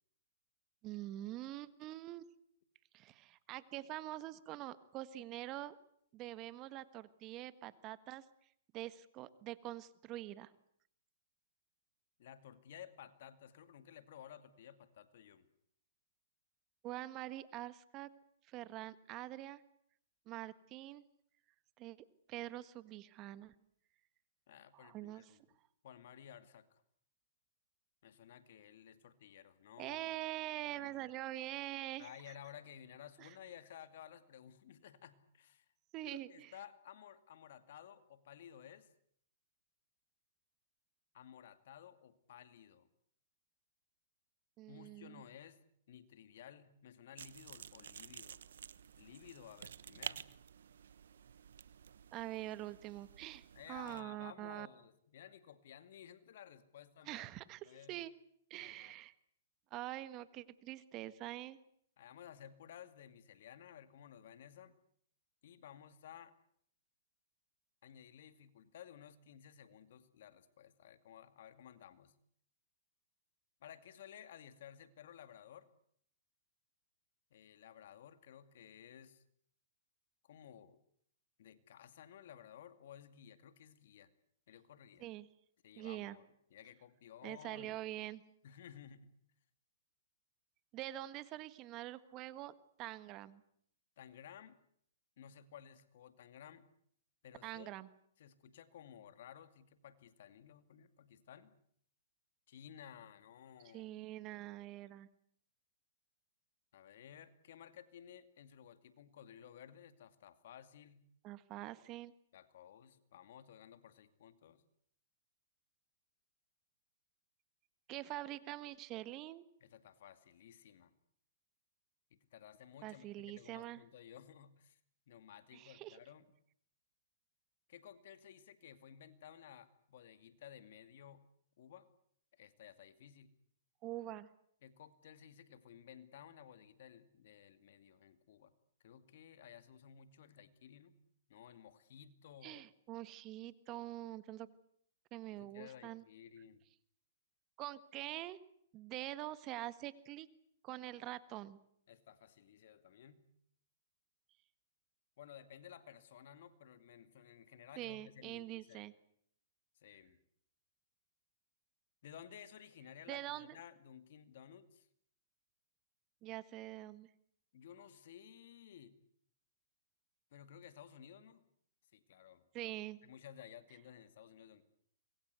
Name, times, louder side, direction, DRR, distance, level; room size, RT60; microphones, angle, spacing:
voice 1, 0.8-2.2 2.9-5.7 6.1-8.2 8.7-10.5 16.8-18.1 18.5-19.6 20.3-21.0 21.8-22.0 22.3-23.5 24.7-25.3 29.8-32.1 33.2-33.3 35.9-36.5 44.6-45.2 52.1-54.7 57.0-58.1 58.5-59.1 59.7-61.6 85.0-85.3 85.8-86.2 87.2-88.2 90.7-93.4 97.4-97.9 103.7-105.1 111.2-112.1 117.9-119.4 122.8-123.8 125.5-126.0 133.8-134.3 142.4-144.5 145.1-146.0 147.6-148.4 148.7-150.3 150.6-151.6 157.8-158.9 163.1-163.6 166.2-167.1 172.5-173.0, right 15 dB, 35° right, 15 dB, 1.5 m, -45 dB
voice 2, 12.2-15.5 24.5-25.4 25.8-26.8 28.0-30.0 30.6-31.2 32.0-35.7 36.0-38.9 41.1-42.9 44.7-45.6 45.9-48.4 49.0-50.3 53.5-57.2 57.6-58.0 58.6-59.0 62.0-64.8 65.4-66.3 67.8-72.1 73.6-75.7 77.3-79.2 80.2-80.8 81.4-84.1 84.5-85.1 85.6-87.8 88.4-89.1 94.0-94.6 95.2-96.7 97.2-97.7 98.2-101.6 102.5-103.9 106.7-111.0 112.3-114.6 119.6-120.9 122.1-124.8 125.1-126.3 127.7-131.2 131.6-131.9 132.3-133.3 134.6-138.5 138.8-141.0 141.3-142.7 145.3-146.6 151.9-153.3 155.2-158.8 159.8-160.2 162.0-164.9 167.5-169.0 170.3-171.4 171.9-172.7 173.0-174.6, left 9 dB, 65° left, 12 dB, 2.4 m, -56 dB
sound 1, 47.2-54.0, right 8 dB, 80° right, 1.1 m, -51 dB
25.5 x 22.0 x 8.2 m, 0.68 s
hypercardioid pair, 135°, 0 cm